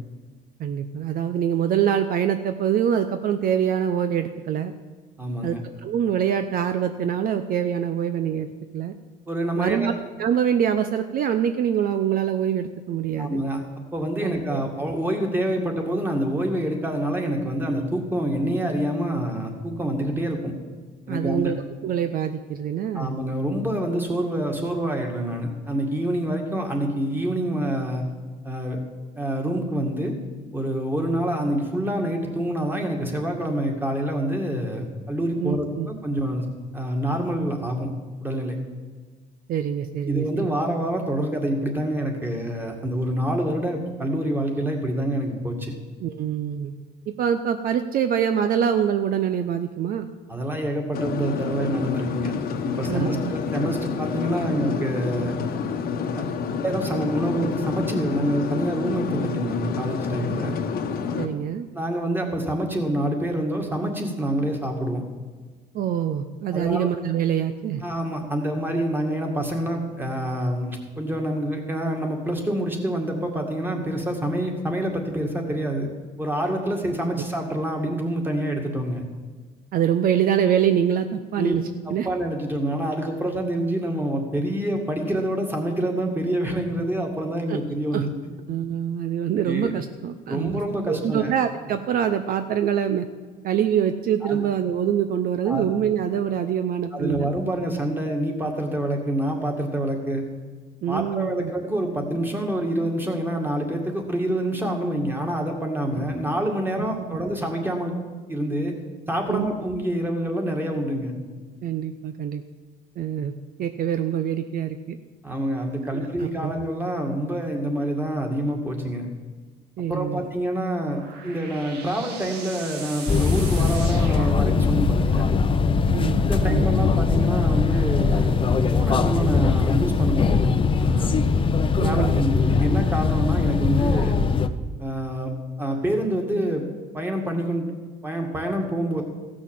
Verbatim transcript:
கண்டிப்பா. அதாவது நீங்க முதல் நாள் பயணத்தப்பயும், அதுக்கப்புறம் தேவையான ஓய்வு எடுத்துக்கல. ஆமாங்க. அதுக்கப்புறமும் விளையாட்டு ஆர்வத்தினால தேவையான ஓய்வ நீங்க எடுத்துக்கல. ஒரு நம்ம ஏன்னா மறுநாள் கிளம்ப வேண்டிய அவசரத்திலயும் அன்னைக்கும் நீங்கள உங்களால ஓய்வு எடுத்துக்க முடியாது. ஆமா. அப்ப வந்து எனக்கு அ ஓய்வு தேவைப்பட்டபோது, நான் அந்த ஓய்வ எடுக்காதனால, எனக்கு வந்து அந்த தூக்கம் என்னையே அறியாம தூக்கம் வந்துகிட்டே இருக்கும். அது எனக்கு அந்த உங்கள் உங்களை பாதிக்கிறது என்ன? ஆமாங்க. ரொம்ப வந்து சோர்வு சோர்வாயிடுறேன் நானு. அன்னைக்கு ஈவினிங் வரைக்கும் அன்னைக்கு ஈவினிங் அ அ அ ரூமுக்கு வந்து ஒரு ஒரு நாளா அன்னைக்கு ஃபுல்லா நைட்டு தூங்குனா தான் எனக்கு செவ்வாய்க்கிழமை காலையில வந்து கல்லூரி ம், ம். போறதுக்கு கொஞ்சம் அ நார்மல் ஆகும் உடல்நிலை. சரிங்க, இது சரிங்க, வந்து சரி. வாரம், வாரம் தொடர்கதை. இப்படித்தாங்க எனக்கு அந்த ஒரு நாலு வருட கல்லூரி வாழ்க்கைலாம் இப்படித்தாங்க எனக்கு போச்சு. ம். இப்ப இப்ப பரீட்சை பயம் அதெல்லாம் உங்கள் உடல்நிலைய பாதிக்குமா? அதெல்லாம் ஏகப்பட்ட த தடவ நடந்திருக்குங்க. இப்ப செமஸ்டர் செமஸ்டர் பார்த்தீங்கன்னா, எங்களுக்கு சம உணவு வந்து சமைச்சு நாங்க தனியா ரூம் எடுத்துக்கிட்டோம் நாங்க காலேஜ் லைஃப்ல. சரிங்க. நாங்க வந்து அப்ப சமைச்சு ஒரு நாலு பேர் இருந்தோம். சமைச்சு நாங்களே சாப்பிடுவோம். ஓ! அது அதனால அதிகமான வேலையாச்சே. ஆமா. அந்த மாரி நாங்க ஏன்னா பசங்கன்னா அ கொஞ்சம் நமக்கு ஏன்னா நம்ம ப்ளஸ் டூ முடிச்சுட்டு வந்தப்ப பார்த்தீங்கன்னா, பெருசா சமை சமையல பத்தி பெருசா தெரியாது. ஒரு ஆர்வத்தில சரி சமைச்சு சாப்பிட்டுறலாம் அப்படின்னு ரூம் தனியா எடுத்துட்டோங்க. அது ரொம்ப எளிதான வேலை நீங்களா தப்பா இ நெனச்சுட்டீங்க. தப்பா நெனச்சுட்டோங்க. ஆனா அதுக்கப்புறம் தான் தெரிஞ்சு நம்ம பெரிய படிக்கிறத விட சமைக்கிறது தான் பெரிய வேலைங்கிறது அப்புறம் தான் எங்களுக்கு தெரிய வந்துச்சு. ம். அது வந்து ரொம்ப ஏ கஷ்டம். ரொம்ப ரொம்ப கஷ்டங்க. ஒருத்தவங்க அதுக்கப்புறம் அத பாத்திரங்கள மெ கழுவி வச்சு திரும்ப அது அத ஒதுங்க கொண்டு வரது அது உண்மையிலே அத விட அதிகமான பணி அதுல தான். வரும் பாருங்க சண்டை. நீ பாத்திரத்த வெளக்கு, நான் பாத்திரத்த வெளக்கு. பாத்திரம் ம். வெளக்குறதுக்கு ஒரு பத்து நிமிஷம், இல்ல ஒரு இருபது நிமிஷம். ஏன்னா நாலு பேத்துக்கு ஒரு இருபது நிமிஷம் ஆகும்னு வைங்க. ஆனா அத பண்ணாம நாலு மணி நேரம் தொடர்ந்து சமைக்காம இருந்து, சாப்பிடாம ம். தூங்கிய இரவுகள்லாம் நெறைய உண்டுங்க. கண்டிப்பா, கண்டிப்பா. அ கேட்கவே ரொம்ப வேடிக்கையா இருக்கு. ஆமாங்க. அந்த கல்லூரி அப்புறம் காலங்கள்லாம் ரொம்ப இந்த மாரி தான் அதிகமா போச்சுங்க. அப்புறம் சரிங்க. பார்த்தீங்கன்னா, இந்த நான் டிராவல் டைம்ல நான் ஒரு ஊருக்கு வாரம், வாரம் வரேன்னு சொன்னேன் பாத்தீங்களா? ம். இந்த டைம்லலாம் பார்த்தீங்கன்னா வந்து, ஃபோன் அதிகமா நான் யூஸ் பண்ண மாட்டேங்க. டிராவல் டைம்ல. இது என்ன காரணம்னா, எனக்கு வந்து ஆ அ பேருந்து வந்து பயணம் பண்ணிக்கொண்டு பயணம் பயணம் போம்போது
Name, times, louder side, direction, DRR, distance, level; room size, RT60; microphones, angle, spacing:
voice 1, 0.6-4.7 5.4-5.6 5.8-8.9 9.5-9.9 10.2-13.4 14.2-14.6 21.1-21.5 21.8-23.2 35.4-35.9 39.5-40.5 46.0-46.7 47.1-50.1 52.9-53.2 61.2-61.7 65.7-67.8 79.7-81.6 81.9-82.1 87.5-87.6 87.9-88.0 88.5-93.0 93.4-97.3 100.8-101.5 107.1-107.2 109.3-109.4 111.6-112.4 113.0-113.3 113.6-115.0 115.9-116.5 119.8-120.2 125.9-126.7 131.8-132.2, right 9 dB, 60° right, 9 dB, 0.7 m, -25 dB
voice 2, 5.2-5.6 9.3-9.9 13.2-20.5 21.1-21.5 22.9-28.0 28.4-28.8 29.2-30.1 30.5-35.7 36.0-36.5 36.7-37.9 38.2-38.6 40.1-45.7 50.3-52.3 52.6-55.4 56.1-56.2 56.6-60.5 61.7-65.0 66.5-66.9 67.8-75.9 76.2-79.1 81.4-81.6 81.8-88.1 89.4-89.7 90.3-91.3 94.2-94.4 95.5-95.7 96.9-100.2 100.9-107.9 108.3-108.7 109.1-111.1 115.2-119.1 119.9-125.3 126.2-131.2 131.8-134.2 134.8-136.7 136.9-137.7 138.0-139.0, right 1 dB, 10° right, 2 dB, 2.2 m, -26 dB
sound 1, 50.9-61.3, left 6 dB, 65° left, 1.2 m, -28 dB
sound 2, 120.6-125.0, right 5 dB, 75° right, 1.7 m, -39 dB
local train - stops - exiting into railway station, 123.1-134.5, left 5 dB, 30° left, 0.7 m, -21 dB
15.0 x 6.2 x 7.5 m, 1.4 s
cardioid pair, 110°, 17 cm